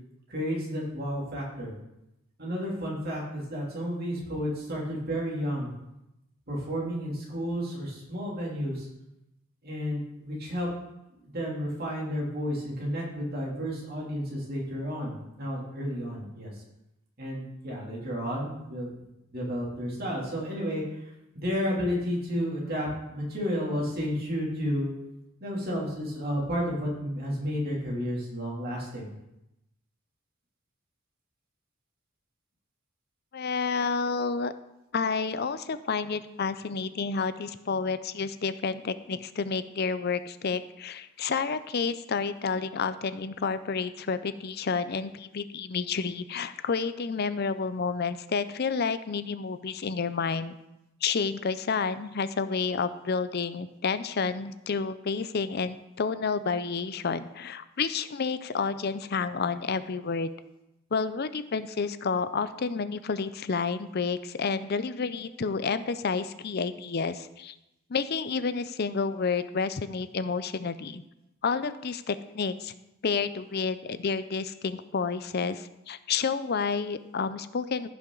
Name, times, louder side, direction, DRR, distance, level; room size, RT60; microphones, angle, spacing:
voice 1, 0.3-1.7 2.4-5.7 6.5-8.9 9.6-10.7 11.3-16.5 17.2-18.9 19.3-20.8 21.3-24.9 25.4-29.1, equal, 45° right, -3 dB, 2.9 m, -31 dB
voice 2, 33.3-34.5 34.9-50.5 51.0-60.3 60.9-67.5 67.9-71.0 71.4-72.7 73.0-77.9, left 5 dB, 50° left, 13 dB, 0.5 m, -30 dB
15.0 x 5.9 x 3.9 m, 0.89 s
head